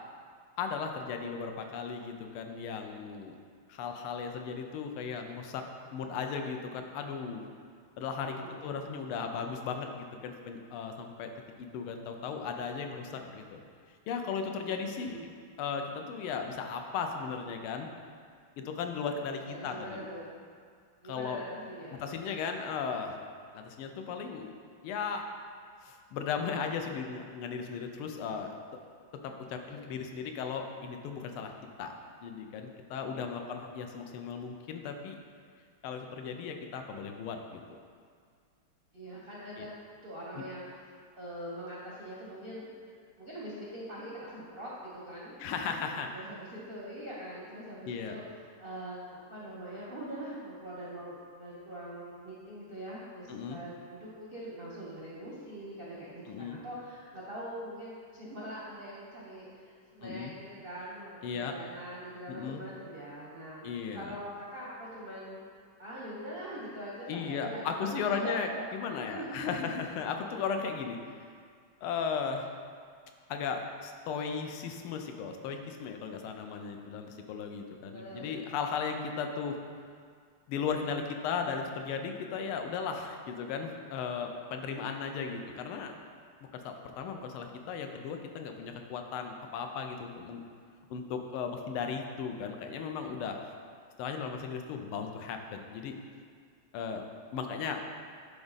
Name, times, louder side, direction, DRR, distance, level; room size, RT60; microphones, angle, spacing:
voice 1, 0.6-3.4 3.7-5.6 5.9-7.4 8.0-11.3 11.6-13.6 14.1-15.2 15.6-17.9 18.6-20.0 21.1-21.4 22.0-23.2 23.5-24.5 24.8-25.2 25.8-28.6 29.2-31.5 31.8-31.9 32.2-35.2 35.8-37.8 39.6-39.7 40.3-40.4 45.4-46.3 47.8-48.2 53.3-53.6 56.3-56.6 60.0-60.3 61.2-61.5 62.3-62.6 63.6-64.1 67.1-71.0 71.8-72.5 73.3-79.6 80.5-85.9 86.5-90.4 90.9-93.4 94.0-96.0 96.7-97.1 97.3-97.8, left 6 dB, 90° left, 4 dB, 1.5 m, -36 dB
voice 2, 8.3-8.6 14.8-15.3 19.5-20.3 21.0-22.0 29.7-29.8 38.9-39.7 40.0-42.7 43.2-65.4 65.8-68.6 69.1-69.7 71.2-71.3 77.9-78.4 85.3-85.5, right 1 dB, 60° right, -7 dB, 0.6 m, -43 dB
10.0 x 3.5 x 4.0 m, 2.1 s
omnidirectional pair, 2.3 m